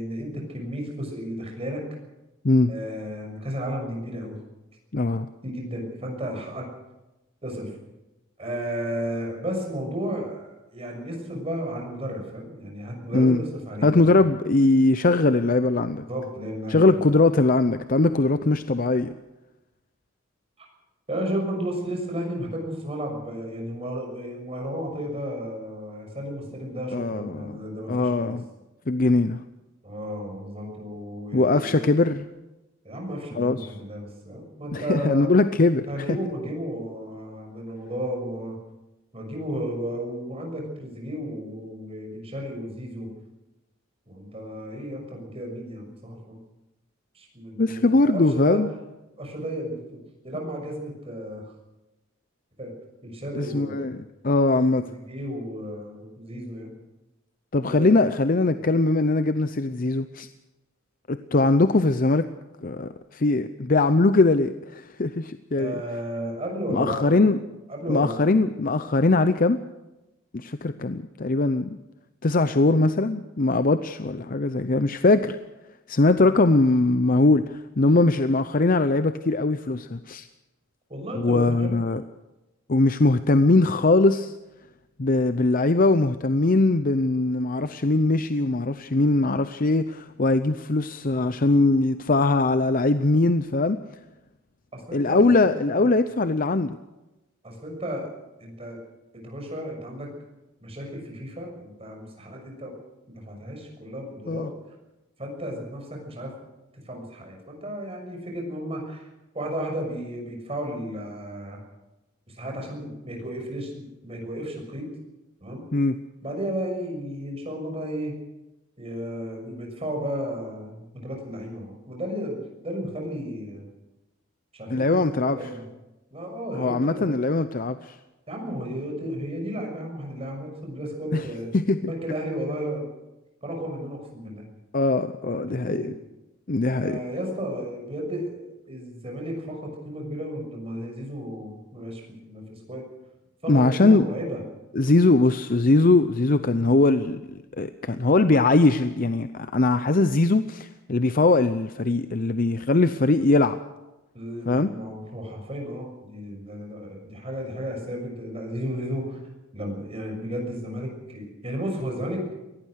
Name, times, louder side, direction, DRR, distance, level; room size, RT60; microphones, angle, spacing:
voice 1, 0.0-1.8 2.7-4.4 5.4-6.7 7.4-7.7 8.4-14.1 16.1-16.8 20.6-20.7 21.1-28.4 29.8-31.8 32.8-35.3 35.9-38.6 39.1-43.1 44.1-46.4 47.1-48.6 49.2-50.0 50.2-51.4 52.6-52.7 53.0-53.9 54.9-56.7 57.5-57.9 58.5-58.7 65.6-67.3 67.7-68.2 80.9-81.7 94.7-95.9 97.4-98.1 98.4-98.8 99.1-100.1 100.6-102.7 103.1-104.5 105.2-106.3 106.9-109.1 109.3-111.6 112.3-114.9 115.4-115.6 116.2-118.1 118.8-122.4 122.6-123.6 124.5-125.0 125.4-125.6 126.1-127.2 128.3-131.5 131.9-132.8 133.4-134.4 135.3-135.9 136.7-142.8 143.4-144.4 154.1-159.2 159.5-162.3, equal, 30° right, 1 dB, 6.4 m, -33 dB
voice 2, 4.9-5.3 13.1-13.4 13.8-16.1 16.7-19.1 26.9-27.6 27.9-28.4 28.9-29.4 31.3-32.3 33.3-33.7 34.7-36.1 47.6-48.7 53.3-54.8 57.5-60.3 61.1-62.3 62.6-65.8 66.7-67.4 67.9-69.6 70.3-71.8 72.2-75.4 75.9-80.3 81.1-82.0 82.7-84.3 85.0-93.8 94.9-96.8 104.3-104.5 115.7-115.9 124.7-125.4 126.5-128.0 131.1-131.3 131.5-131.9 134.7-135.9 136.5-137.0 143.5-144.1 144.7-153.6 154.5-154.7, left 2 dB, 40° left, 11 dB, 0.7 m, -21 dB
22.5 x 17.5 x 6.5 m, 1.0 s
head